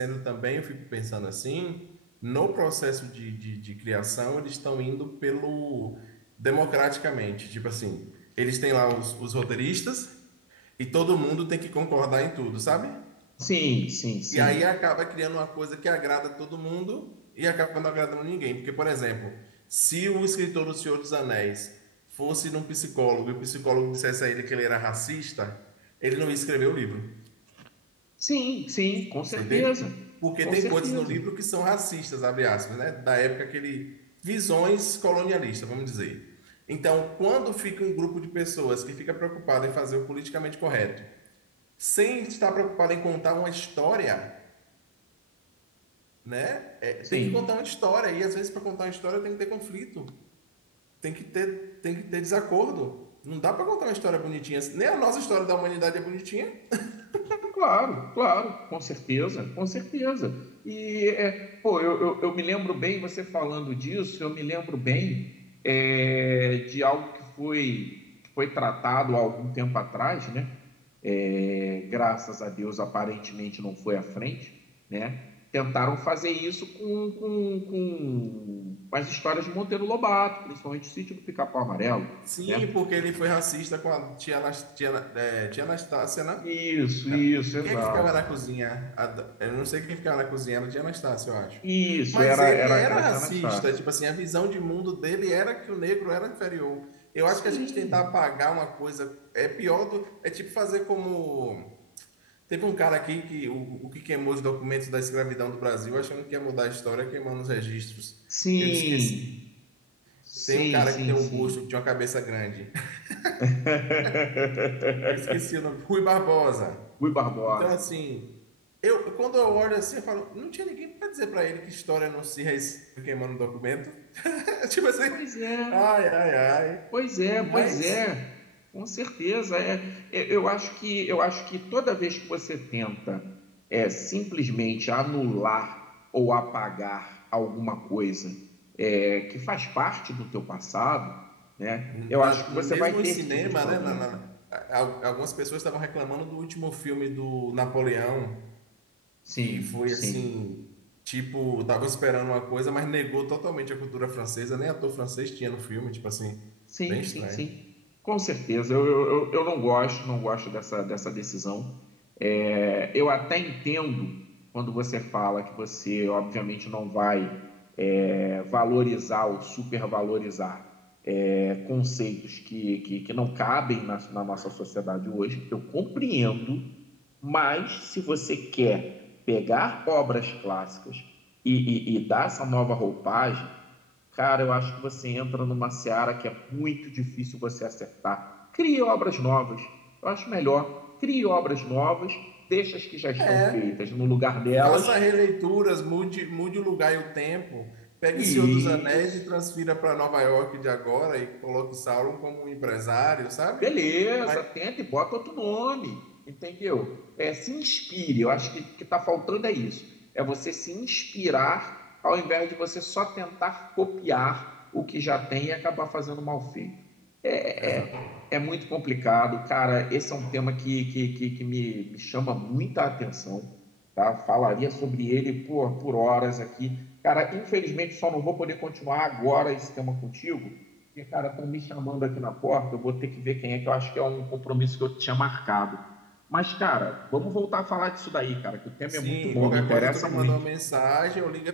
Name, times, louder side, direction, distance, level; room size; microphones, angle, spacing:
voice 1, 0.0-1.9 2.2-6.0 6.4-8.1 8.4-10.1 10.8-13.0 14.3-17.1 17.4-19.4 19.7-21.7 22.2-25.6 26.0-27.1 29.4-29.7 30.2-33.9 34.2-36.2 36.7-41.1 41.8-44.3 46.3-50.1 51.0-57.5 82.4-86.5 87.1-87.2 87.6-91.6 92.1-96.9 97.1-101.7 102.5-108.1 108.6-109.3 110.5-113.4 114.0-114.2 115.1-116.8 117.6-118.3 118.8-126.8 127.4-127.9 141.9-144.3 144.5-148.4 149.4-150.6 151.1-156.4 156.9-157.4 174.3-174.5 193.2-193.7 194.6-197.7 198.0-203.7 204.3-204.4 217.6-218.1 238.9-241.5, right 5 dB, 85° right, 0.7 m, -27 dB
voice 2, 13.4-14.5 28.2-29.9 30.4-31.2 47.1-47.5 57.6-65.3 65.6-67.9 68.4-70.5 71.0-74.5 74.9-75.2 75.5-82.1 82.5-82.7 86.4-88.0 91.6-93.7 97.4-98.0 108.3-109.3 110.3-111.6 113.4-115.5 117.0-117.7 125.4-125.8 126.9-128.3 128.7-133.3 133.7-135.8 136.1-138.4 138.8-141.1 141.6-144.2 149.3-150.3 156.7-157.6 158.0-161.7 162.2-164.2 164.5-167.4 167.8-170.6 171.0-176.6 177.2-178.9 179.3-181.0 181.4-183.5 184.1-188.2 188.6-189.7 190.0-190.7 191.0-192.2 192.5-195.0 198.1-199.0 203.6-206.0 206.3-209.8 210.1-211.7 212.0-214.4 214.7-216.7 217.2-217.9 218.3-223.5 224.0-230.5 231.0-235.8 236.3-240.4, left 1 dB, 15° left, 0.7 m, -27 dB
sound 1, 217.9-218.9 220.2-221.0, left 1 dB, 40° left, 2.9 m, -47 dB
17.0 x 9.8 x 6.4 m
head